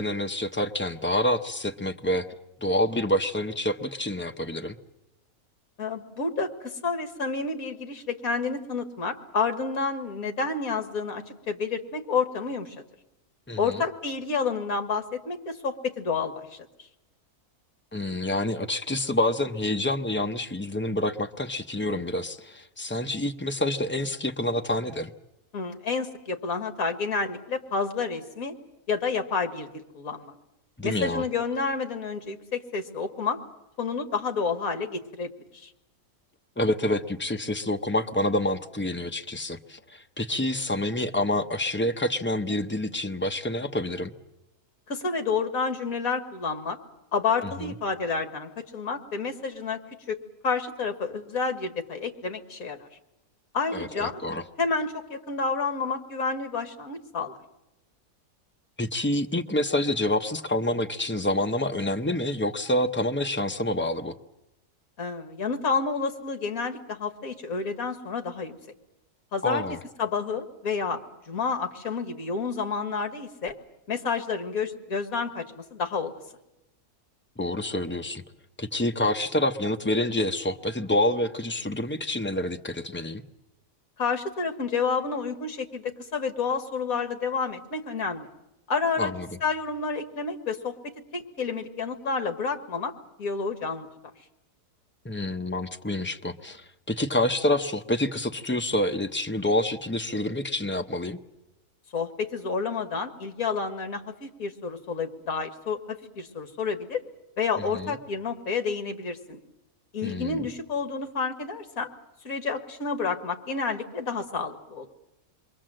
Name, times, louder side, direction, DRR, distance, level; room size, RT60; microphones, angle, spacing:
voice 1, 0.0-2.3 2.6-4.8 13.5-13.8 17.9-25.1 30.8-31.2 36.6-44.1 47.6-47.7 53.7-54.4 58.8-64.1 69.4-69.8 77.4-78.2 78.6-83.2 89.0-89.3 95.0-101.2 107.7-108.0 110.0-110.5, left 1 dB, 15° left, 6 dB, 0.4 m, -27 dB
voice 2, 5.8-12.8 13.6-16.7 21.9-22.0 25.5-28.6 28.9-30.3 30.8-33.4 33.8-35.7 44.9-46.8 47.1-49.8 50.1-50.2 50.4-52.9 53.5-54.2 54.6-57.4 65.0-68.5 69.3-69.6 70.0-71.0 71.3-73.5 73.9-76.1 84.0-88.3 88.7-89.1 89.4-92.9 93.2-93.9 101.9-107.0 107.4-109.4 109.9-111.9 112.2-114.9, left 4 dB, 60° left, 7 dB, 2.2 m, -29 dB
28.0 x 22.5 x 7.7 m, 0.91 s
omnidirectional pair, 1.7 m